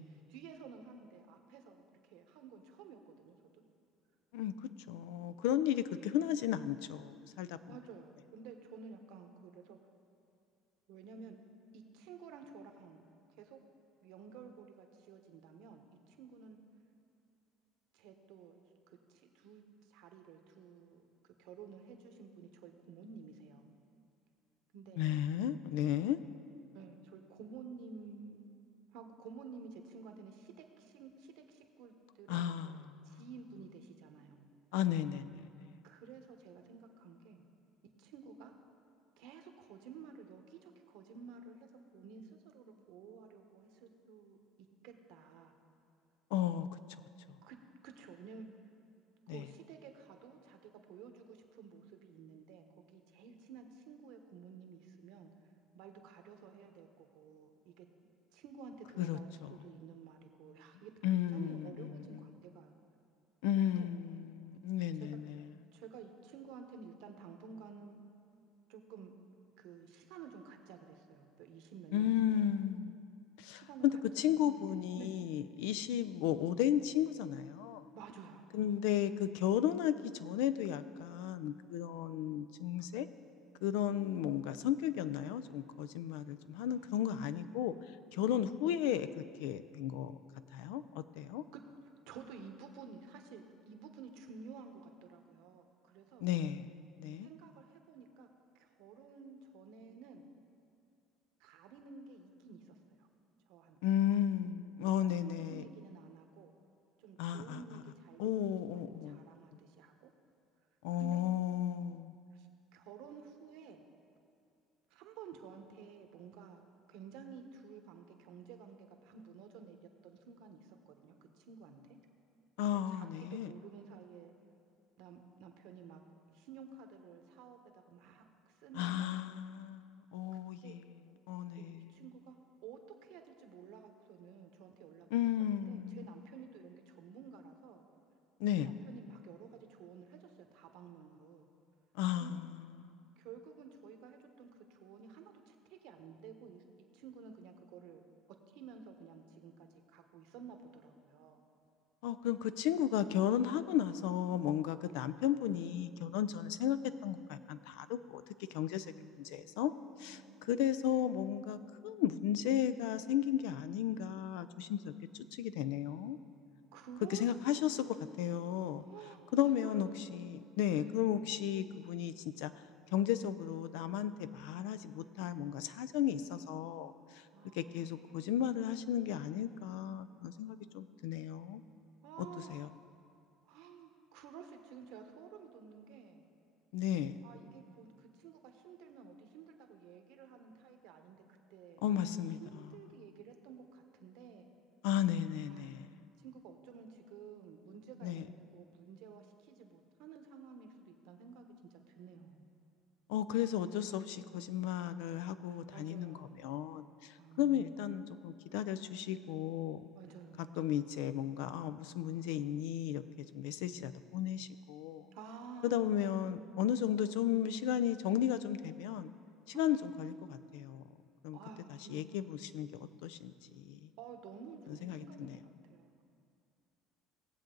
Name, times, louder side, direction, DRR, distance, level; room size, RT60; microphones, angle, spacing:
voice 1, 0.3-3.6 7.7-9.8 10.9-11.4 11.7-13.0 13.4-13.6 14.0-16.6 17.9-18.6 18.9-23.7 24.7-25.0 26.7-28.5 28.9-32.8 33.0-34.5 35.8-37.5 38.0-38.5 39.2-41.7 41.9-44.4 44.8-45.5 47.4-47.6 47.8-48.5 49.3-55.3 55.7-57.9 58.3-62.7 63.6-63.9 65.0-65.1 65.7-68.0 68.7-69.1 69.6-72.5 73.5-73.9 74.3-75.1 77.9-78.5 82.8-82.9 86.7-86.8 88.3-88.4 91.5-91.6 92.1-96.3 97.2-98.3 98.5-100.2 101.4-103.1 103.5-103.8 105.0-106.5 107.0-110.1 111.0-111.2 112.3-112.5 112.7-113.8 114.9-119.8 120.0-121.8 122.9-124.4 125.0-126.0 126.3-129.1 130.3-130.8 131.6-132.4 132.6-137.8 138.6-141.5 142.2-142.4 143.2-146.6 146.9-148.0 148.5-151.4 154.8-154.9 159.9-160.5 161.0-161.2 166.7-167.3 167.5-168.1 168.8-170.5 170.8-170.9 177.3-178.6 182.0-182.6 183.4-186.2 187.2-191.2 191.5-194.5 195.5-202.5 203.8-204.5 205.5-206.4 207.2-208.4 209.9-210.9 215.1-216.0 219.5-219.9 221.3-222.0 224.0-226.0, right 6 dB, 80° right, 5 dB, 1.1 m, -53 dB
voice 2, 4.9-7.6 25.0-26.2 32.3-33.2 34.7-35.8 46.3-46.7 49.3-49.4 59.0-59.5 61.0-62.2 63.4-65.5 71.9-73.0 73.4-73.9 74.2-77.9 78.5-83.1 83.6-87.7 88.1-90.2 90.5-91.4 96.2-97.3 103.8-105.6 107.2-107.8 108.2-109.2 110.8-112.1 122.6-123.5 128.8-130.9 131.3-132.0 135.1-136.1 138.4-138.7 141.9-142.5 142.8-143.1 152.0-158.2 158.5-159.7 160.0-164.9 165.3-166.2 167.1-167.8 168.2-168.8 169.3-172.5 172.9-177.2 177.5-181.6 182.5-182.7 186.7-187.1 191.8-192.7 194.8-195.9 198.0-198.3 203.1-209.9 210.4-213.0 213.3-215.1 215.6-219.1 219.5-220.8 221.2-221.4 221.9-223.9 224.7-225.4, left 11 dB, 85° left, 14 dB, 0.4 m, -34 dB
18.5 x 7.5 x 3.9 m, 2.4 s
supercardioid pair, 105°, 0 cm